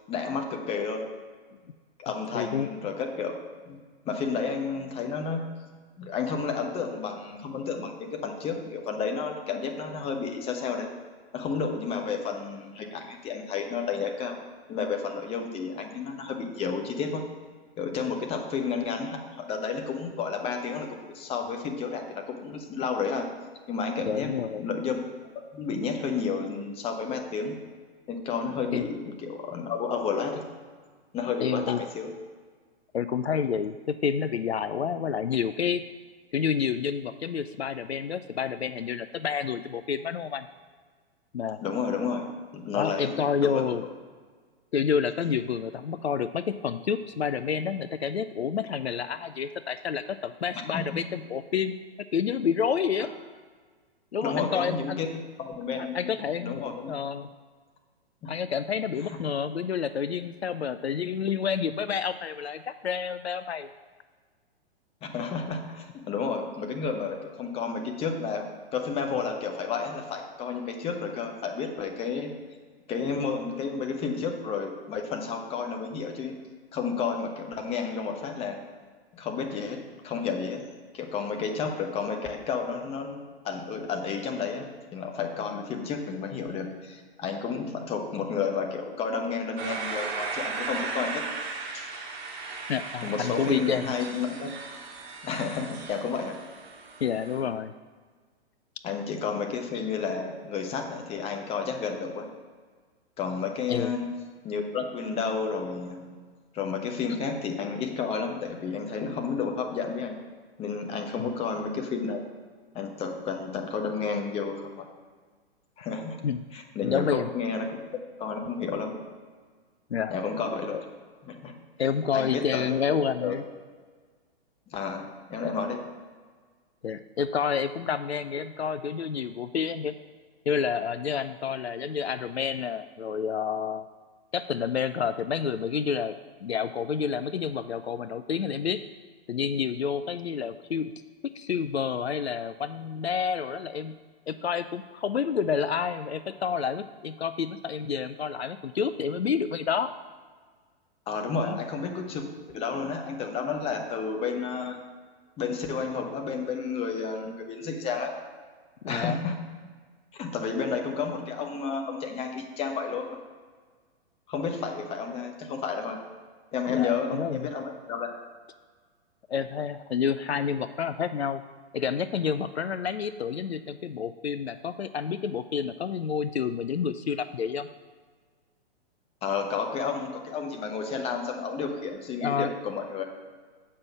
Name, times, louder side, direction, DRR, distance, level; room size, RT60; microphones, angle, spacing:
voice 1, 0.1-1.0 2.0-3.3 3.7-3.8 4.1-5.4 6.0-7.9 8.2-10.9 11.3-14.3 14.7-17.2 17.8-19.2 19.5-20.9 21.1-23.2 23.7-24.3 24.6-25.0 25.5-27.5 28.1-30.4 31.1-32.1 41.6-42.3 42.5-43.6 50.7-51.0 54.2-56.1 56.4-56.9 58.2-58.3 59.1-59.2 65.0-68.5 68.7-72.3 72.9-76.4 76.7-78.6 79.1-80.6 80.9-83.2 83.4-84.7 84.9-91.2 91.7-91.9 93.0-94.5 95.2-96.4 98.8-102.3 103.2-104.2 104.4-106.1 106.5-110.2 110.6-112.2 112.7-114.8 115.8-116.2 116.5-117.8 118.2-118.9 120.1-120.8 121.2-121.5 122.1-122.7 123.2-123.4 124.7-125.9 151.1-152.3 152.5-154.8 155.4-158.1 158.8-159.4 160.2-163.1 164.3-166.0 166.5-168.1 179.2-183.0, left 5 dB, 20° left, 4 dB, 1.0 m, -31 dB
voice 2, 2.3-2.7 24.1-24.6 28.7-28.8 31.4-31.8 32.9-35.8 36.3-40.5 41.3-41.6 42.7-43.8 44.7-51.7 52.1-53.1 54.1-55.0 55.8-57.3 58.3-63.7 92.7-93.9 97.0-97.7 103.7-103.9 111.2-111.3 116.2-116.4 116.8-117.3 119.9-120.1 120.7-120.8 121.8-123.4 126.8-130.0 130.5-133.9 134.3-138.8 139.3-140.9 141.2-143.9 144.3-149.9 151.4-151.6 158.8-159.2 166.7-167.5 169.3-171.4 171.7-177.7 182.2-182.5, left 7 dB, 80° left, 13 dB, 0.5 m, -29 dB
sound 1, 89.6-97.4, right 4 dB, 45° right, 2.5 m, -37 dB
7.5 x 5.5 x 7.3 m, 1.5 s
figure-of-eight pair, 115°, 32 cm